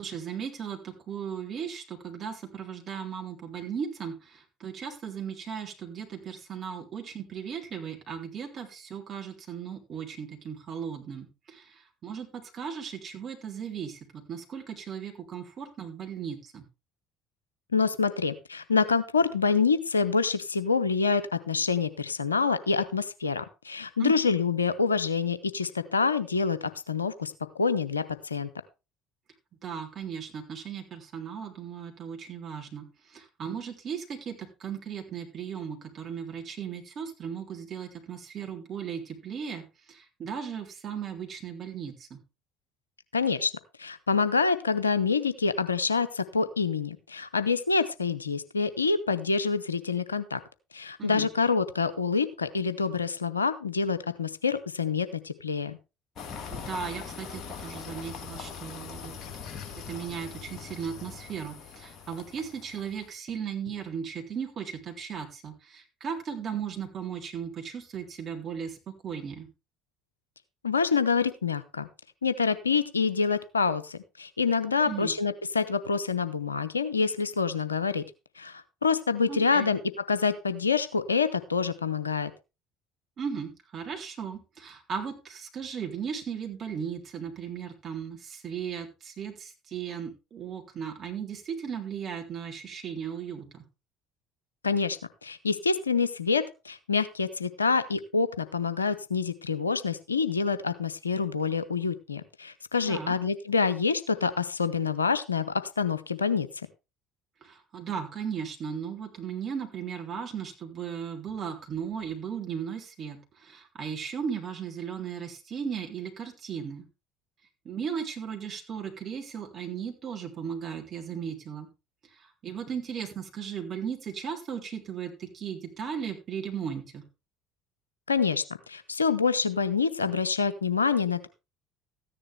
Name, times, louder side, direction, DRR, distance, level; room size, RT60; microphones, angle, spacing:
voice 1, 0.0-16.7 24.0-24.1 29.6-42.2 51.0-51.3 56.5-59.2 59.8-69.5 74.8-75.1 79.3-79.7 83.2-93.6 102.9-103.1 107.4-116.8 117.7-121.7 122.4-127.0, right 7 dB, 45° right, 3 dB, 3.5 m, -37 dB
voice 2, 17.7-28.5 43.1-43.5 43.8-50.4 50.7-55.8 70.6-71.9 72.2-78.0 78.4-79.8 80.1-82.3 94.6-106.5 128.1-128.4 128.7-131.3, left 5 dB, 85° left, 13 dB, 0.7 m, -27 dB
sound 1, 56.2-63.1, left 6 dB, 50° left, 2.2 m, -42 dB
14.0 x 9.9 x 3.4 m, 0.29 s
figure-of-eight pair, 60°, 0 cm